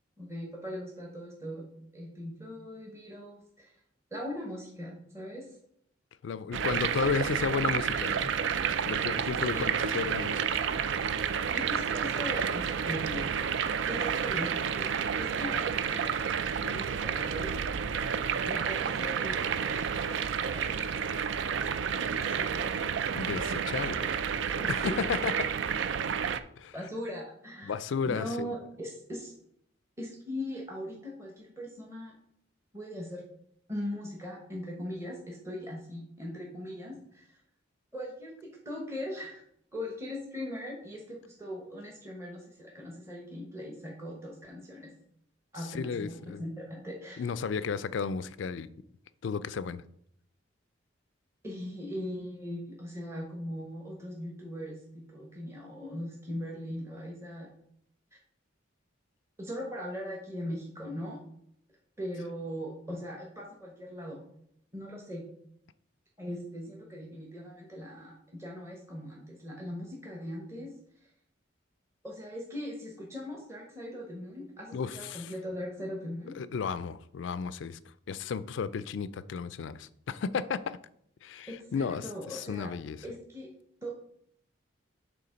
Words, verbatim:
Ok, a mi papá le gusta todo esto, eh, Pink Floyd, Beatles, la buena música, ¿sabes? La- cuando todavía se hacía buena música, ¿no? Porque el tiempo de cuando se hacía buena música. ¿Y qué escuchaste este, qué rato de, qué escuchaste de música católica? Me acordaste de Desechable. Desechable. Basura. Basura, sí. No, es, es, es que ahorita cualquier persona puede hacer música, entre comillas, estoy así, entre comillas. Cualquier TikToker, cualquier streamer, y es que justo un streamer, no sé si la conoces, Ari Gameplay, sacó dos canciones Sí le apenas muy dice. recientemente. No sabía que había sacado música y dudo que sea buena. Y, y, o sea, como otros youtubers tipo Kenia Oz, Kimberly Loaiza, solo para hablar de aquí de México, ¿no? Pero, o sea, pasa a cualquier lado. No lo sé. Este, siento que definitivamente la, ya no es como antes. La, la música de antes, o sea, es que si escuchamos Dark Side of the Moon, ¿has escuchado Uf, completo Dark Side of the Moon? eh, lo amo, lo amo ese disco. Y hasta se me puso la piel chinita que lo mencionaras. No, es, Exacto, o es una sea, belleza. es que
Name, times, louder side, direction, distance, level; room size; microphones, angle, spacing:
voice 1, 0.2-1.6 1.9-3.7 4.1-5.5 9.5-9.7 11.5-13.3 13.9-16.1 16.7-17.6 18.4-19.9 20.2-20.9 21.9-22.7 24.6-24.9 26.7-27.7 28.1-29.3 30.0-32.1 32.7-33.2 33.7-37.4 37.9-39.4 39.7-44.9 45.5-47.3 51.4-57.5 59.4-61.2 62.0-64.2 64.7-65.2 66.2-70.7 72.0-76.3 81.5-82.7 83.0-83.5 83.8-83.9, equal, 15° right, 1.0 m, -40 dB
voice 2, 6.2-8.3 8.8-10.4 23.2-24.2 24.7-25.5 26.6-26.8 27.6-28.5 45.7-46.4 47.2-48.7 49.2-49.8 74.7-75.3 76.3-77.8 78.1-80.8 81.2-83.0, left 5 dB, 65° left, 0.3 m, -33 dB
sound 1, 6.5-26.4, right 7 dB, 65° right, 0.4 m, -30 dB
6.8 x 3.7 x 5.0 m
head